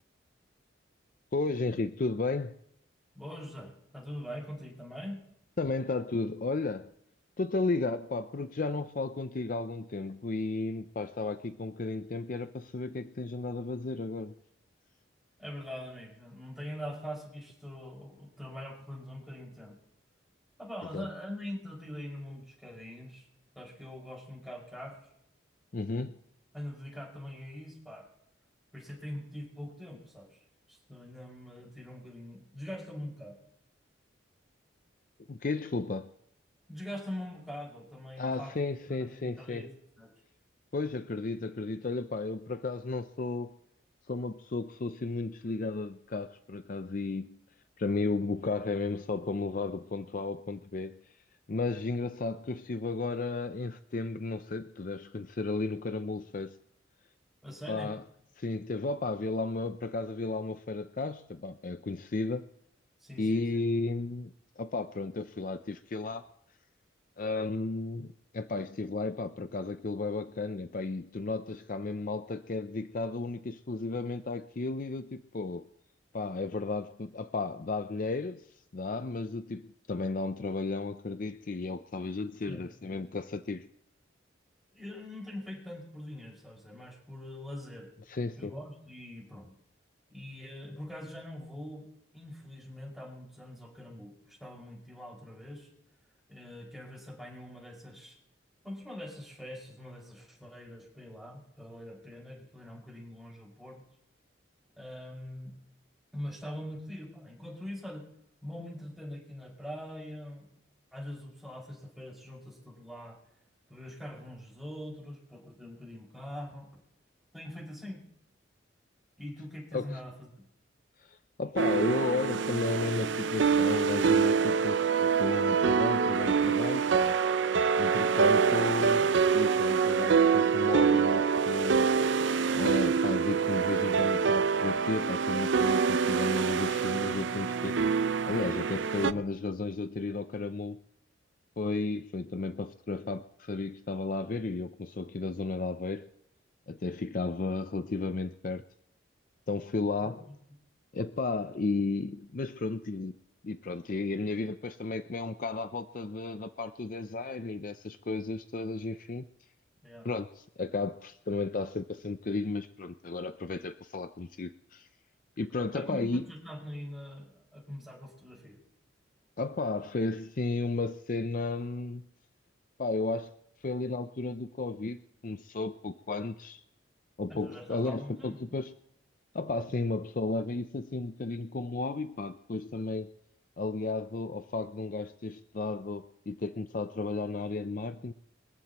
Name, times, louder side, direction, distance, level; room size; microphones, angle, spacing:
voice 1, 1.3-2.6 5.6-6.9 7.4-14.3 20.9-21.1 25.7-26.1 35.3-36.1 38.2-39.6 40.7-43.6 44.1-47.4 47.8-51.0 51.5-56.6 57.7-58.0 58.4-62.5 63.2-66.3 67.2-75.7 76.1-78.5 78.7-83.7 88.1-88.5 119.7-120.0 121.0-127.1 127.8-131.9 132.5-138.0 138.3-140.8 141.6-146.1 146.7-148.6 149.5-150.2 150.9-153.1 153.4-159.2 160.0-164.9 165.4-166.2 169.4-172.0 172.8-173.3 173.6-175.0 175.2-176.6 177.2-178.7 179.3-183.1 183.6-188.1, left 3 dB, 45° left, 0.5 m, -33 dB
voice 2, 3.1-5.2 15.4-19.8 20.6-23.3 23.6-25.0 26.5-28.1 28.7-30.4 30.7-33.4 36.7-38.5 38.9-39.7 40.0-40.1 57.4-57.9 63.0-63.6 82.5-82.9 84.7-87.9 88.4-89.6 90.1-91.9 92.1-95.7 96.3-98.2 98.6-103.8 104.8-105.6 106.1-108.0 108.4-110.5 110.9-113.2 113.7-116.8 117.3-118.0 119.2-120.5 139.1-139.2 150.0-150.3 159.8-160.1 165.7-168.6 177.3-178.5, left 1 dB, ahead, 5.7 m, -43 dB
sound 1, 121.6-139.1, right 6 dB, 65° right, 0.5 m, -26 dB
24.0 x 15.0 x 3.0 m
head